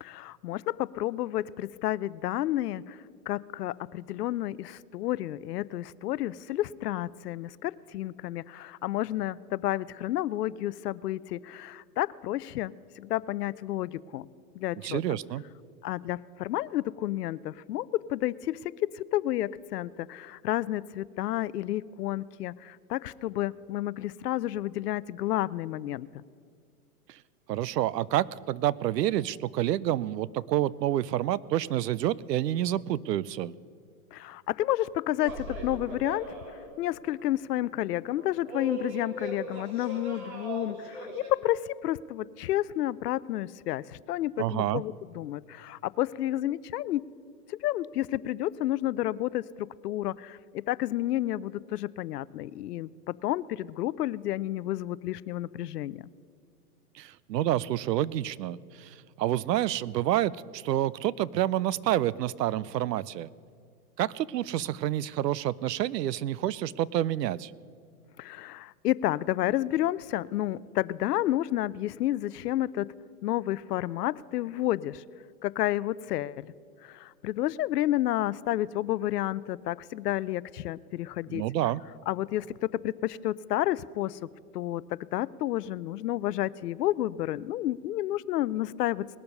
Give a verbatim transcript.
Можно попробовать представить данные как а, определенную историю, и эту историю с иллюстрациями, с картинками, а можно добавить хронологию событий. Так проще всегда понять логику для отчета. Интересно. А для формальных документов могут подойти всякие цветовые акценты, разные цвета или иконки, так, чтобы мы могли сразу же выделять главные моменты. Хорошо. А как тогда проверить, что коллегам вот такой вот новый формат точно зайдет, и они не запутаются? А ты можешь показать этот новый вариант нескольким своим коллегам, даже твоим друзьям-коллегам, одному, двум, и попроси просто вот честную обратную связь, что они по этому Ага. поводу думают. А после их замечаний тебе, если придется, нужно доработать структуру, и так изменения будут тоже понятны. И потом перед группой людей они не вызовут лишнего напряжения. Ну да, слушай, логично. А вот знаешь, бывает, что кто-то прямо настаивает на старом формате. Как тут лучше сохранить хорошие отношения, если не хочется что-то менять? Итак, давай разберемся. Ну, тогда нужно объяснить, зачем этот новый формат ты вводишь, какая его цель. Предложи временно оставить оба варианта, так всегда легче Ну переходить. да. А вот если кто-то предпочтет старый способ, то тогда тоже нужно уважать и его выборы. Ну, не нужно настаивать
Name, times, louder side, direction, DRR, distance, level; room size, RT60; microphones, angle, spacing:
voice 1, 0.0-3.0 3.3-14.3 14.6-15.2 15.8-26.1 34.1-36.3 36.8-47.0 47.5-49.5 49.8-56.1 68.2-72.9 73.2-75.0 75.4-76.5 76.8-81.4 82.1-84.2 84.5-89.2, left 14 dB, 80° left, 20 dB, 0.6 m, -31 dB
voice 2, 14.8-15.4 27.5-33.5 44.4-44.8 57.0-63.3 64.0-67.5 81.3-81.8, right 13 dB, 90° right, 21 dB, 0.6 m, -28 dB
sound 1, 35.2-36.8 37.1-37.2 38.1-41.3, right 1 dB, 60° right, 3.2 m, -39 dB
20.0 x 6.9 x 5.4 m, 2.2 s
hypercardioid pair, 150°, 47 cm